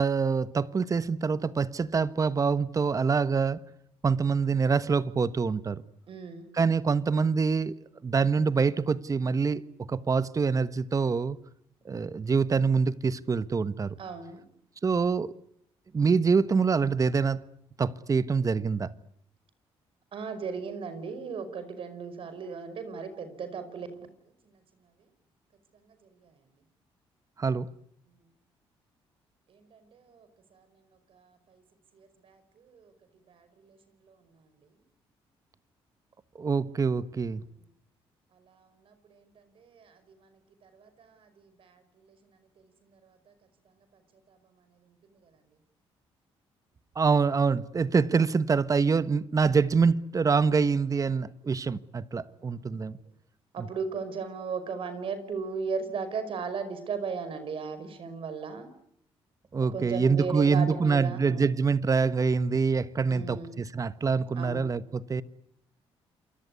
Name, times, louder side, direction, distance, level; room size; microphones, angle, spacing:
voice 1, 0.0-3.6 4.0-5.8 6.5-7.7 8.0-9.6 9.9-11.4 11.8-13.9 14.8-15.3 15.9-17.4 17.8-18.9 27.4-27.7 36.4-37.4 47.0-53.0 53.6-53.7 59.5-65.2, right 5 dB, 35° right, 1.3 m, -25 dB
voice 2, 6.1-6.5 14.0-14.4 20.1-24.1 29.5-30.7 31.1-31.6 31.9-32.9 33.3-33.8 34.0-34.1 37.4-37.6 38.4-39.3 39.6-40.3 40.6-42.2 43.0-43.3 44.3-44.4 52.2-52.5 53.5-58.7 59.7-61.5 63.1-63.6 64.4-64.7, right 5 dB, 60° right, 5.2 m, -37 dB
27.5 x 22.0 x 9.7 m
cardioid pair, 90°, 10 cm